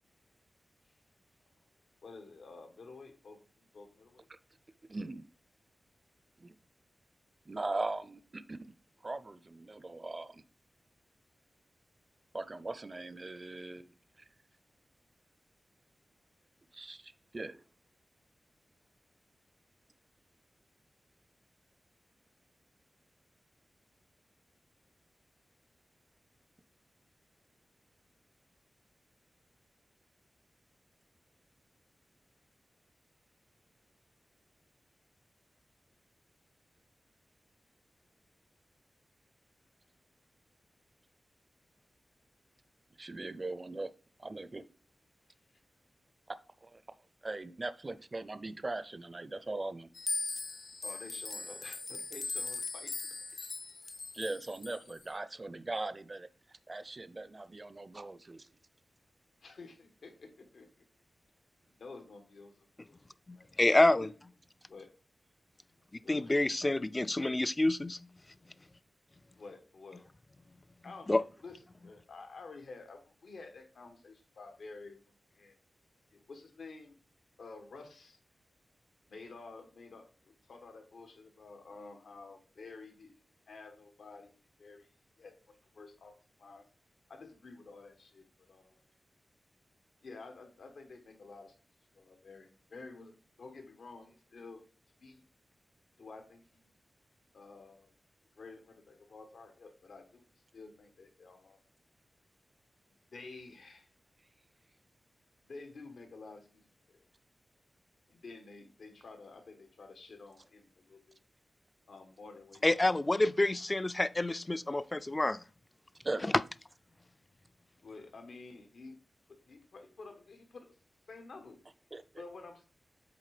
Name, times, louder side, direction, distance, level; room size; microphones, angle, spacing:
voice 1, 2.0-4.3 50.8-53.1 59.4-60.8 61.7-64.1 64.7-64.9 66.0-66.3 68.6-68.7 69.3-70.0 70.8-75.6 76.1-76.9 77.4-78.2 79.1-83.2 83.5-84.9 85.2-86.7 87.1-88.8 90.0-91.5 91.9-94.7 95.0-95.3 96.0-96.8 97.3-97.9 98.4-100.2 100.5-101.6 103.1-103.9 105.4-106.6 106.9-107.0 108.1-111.2 111.9-113.1 117.8-119.0 119.3-120.7 121.1-121.6 122.2-122.6, left 3 dB, 85° left, 1.4 m, -51 dB
voice 2, 4.9-5.3 6.4-6.5 7.5-8.7 9.0-10.4 12.3-13.9 16.7-17.6 43.0-43.9 44.2-44.6 46.3-46.4 46.6-46.8 47.2-49.9 54.1-56.3 56.7-58.5 116.0-116.3 121.9-122.0, right 2 dB, 30° right, 0.5 m, -39 dB
sound 1, 50.0-55.0, left 3 dB, 60° left, 0.8 m, -39 dB
voice 3, 63.3-64.1 66.1-68.0 71.1-71.2 112.6-115.4, left 2 dB, 25° left, 0.4 m, -28 dB
8.4 x 3.5 x 4.9 m
wide cardioid pair, 105°, 0 cm